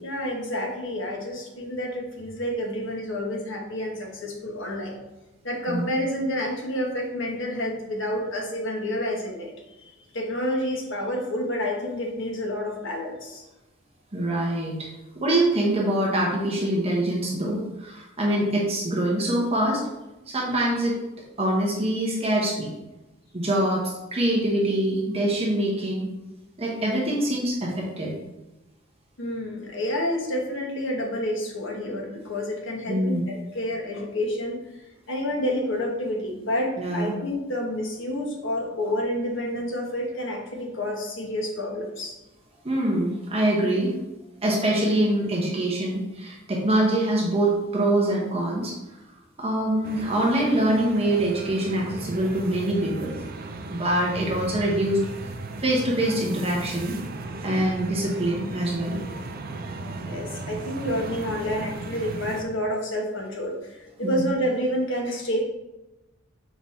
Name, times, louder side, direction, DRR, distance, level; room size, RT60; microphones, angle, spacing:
voice 1, 0.0-5.0 5.4-9.5 9.8-13.4 29.2-34.6 35.1-42.1 59.8-63.5 64.0-65.4, left 1 dB, 60° left, 0 dB, 1.3 m, -29 dB
voice 2, 14.1-14.9 15.1-19.8 20.3-21.0 21.4-22.7 23.3-26.1 26.6-28.1 32.9-33.2 36.8-37.2 42.6-44.0 44.4-48.7 49.4-53.1 53.7-55.3 55.6-57.0 57.4-59.0 64.0-64.2, right 1 dB, 30° right, -3 dB, 1.1 m, -24 dB
sound 1, 49.8-62.4, right 2 dB, 45° right, 0.5 m, -36 dB
6.1 x 3.9 x 4.2 m, 1.0 s
head